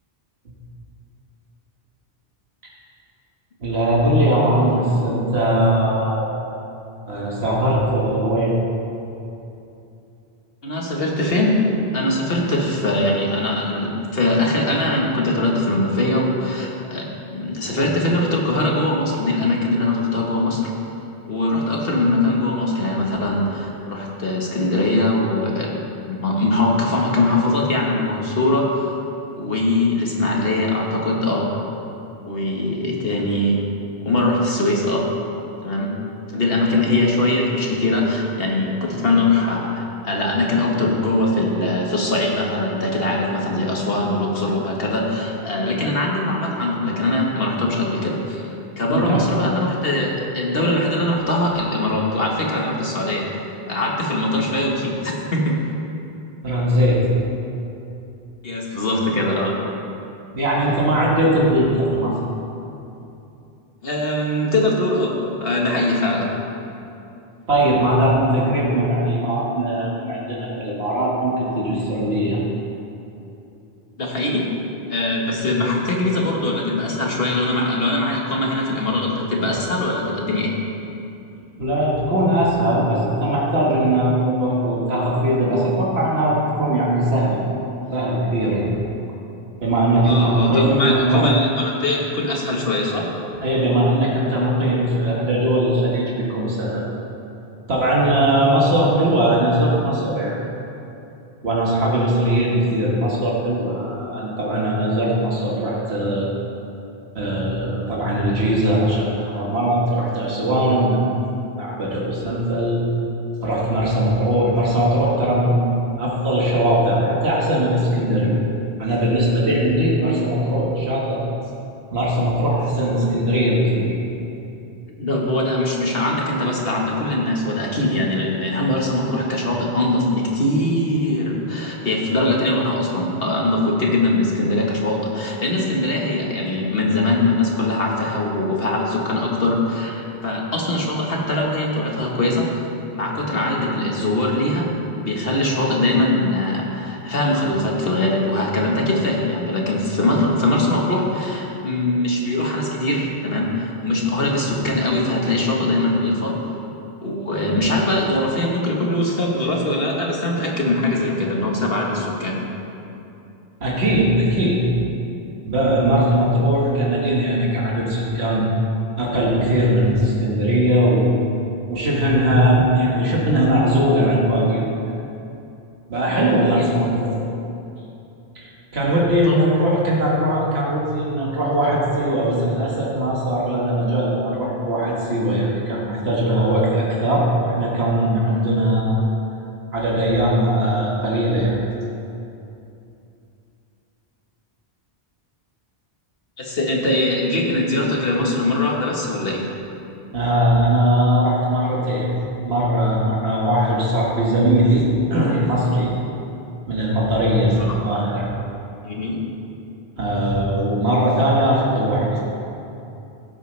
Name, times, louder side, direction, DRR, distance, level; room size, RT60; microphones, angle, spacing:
voice 1, 3.6-6.2 7.0-8.5 48.9-49.2 56.4-57.0 60.3-62.2 67.5-72.4 81.6-87.4 87.9-88.7 89.6-91.3 93.4-96.8 97.7-100.4 101.4-106.3 107.1-111.0 111.6-112.8 113.4-115.7 116.0-118.4 118.8-121.2 121.9-123.9 163.6-164.6 165.5-168.4 169.0-171.1 171.7-174.7 175.9-177.1 178.4-189.0 189.7-191.5 200.1-202.1 202.4-204.9 205.1-205.9 206.7-208.3 210.0-212.2, right 1 dB, 75° right, -5 dB, 2.1 m, -19 dB
voice 2, 10.6-11.7 11.9-17.1 17.3-20.7 21.3-25.7 26.1-28.9 29.3-31.5 32.3-33.6 34.0-35.0 35.6-36.0 36.3-55.6 58.4-59.6 63.8-65.1 65.4-66.3 74.0-74.5 74.9-80.6 90.0-91.5 91.8-93.1 125.0-142.6 142.9-156.5 157.0-162.5 179.3-179.4 196.4-199.5 207.7-207.8 208.8-209.2, left 2 dB, 65° left, -2 dB, 1.7 m, -21 dB
16.5 x 8.3 x 3.4 m, 2.8 s
omnidirectional pair, 1.1 m